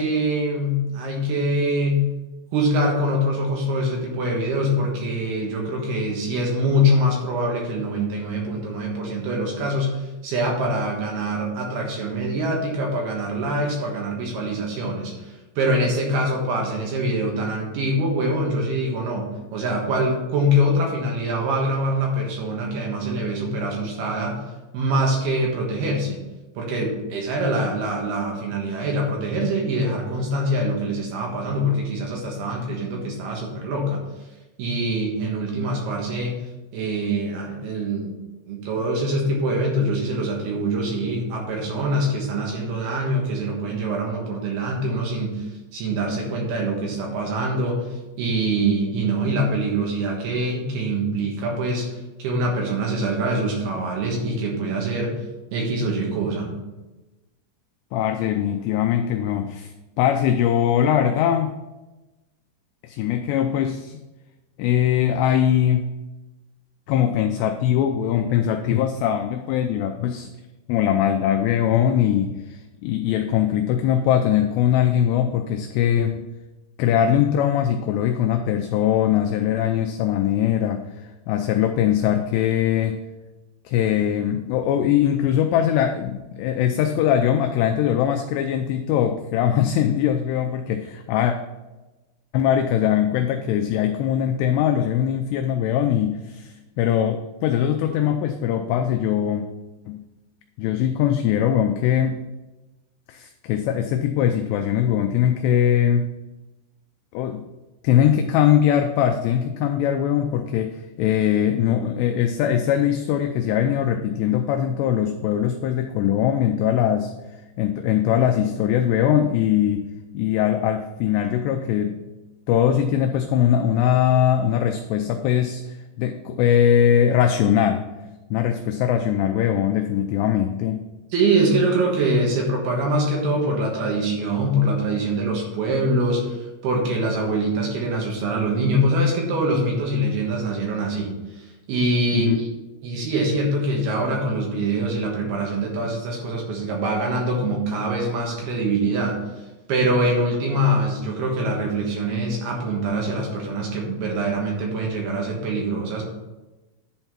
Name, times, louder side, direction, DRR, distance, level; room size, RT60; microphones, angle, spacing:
voice 1, 0.0-2.0 2.5-24.4 24.7-26.2 26.6-34.0 34.6-36.3 36.7-38.1 38.5-45.4 45.7-47.8 48.2-51.9 52.2-55.1 55.5-56.5 131.1-136.4 136.6-142.5 142.8-149.2 149.7-156.0, right 1 dB, 65° right, -1 dB, 3.0 m, -24 dB
voice 2, 57.9-61.5 62.8-64.0 64.6-65.9 66.9-70.3 70.7-76.3 76.8-80.8 81.3-83.0 83.7-91.4 92.3-99.5 99.9-100.0 100.6-102.2 103.1-106.1 107.1-107.4 107.8-117.1 117.6-119.9 120.1-122.0 122.5-127.9 128.3-130.8 142.1-142.4, left 10 dB, 90° left, 6 dB, 2.4 m, -21 dB
10.5 x 4.5 x 5.6 m, 1.1 s
omnidirectional pair, 5.5 m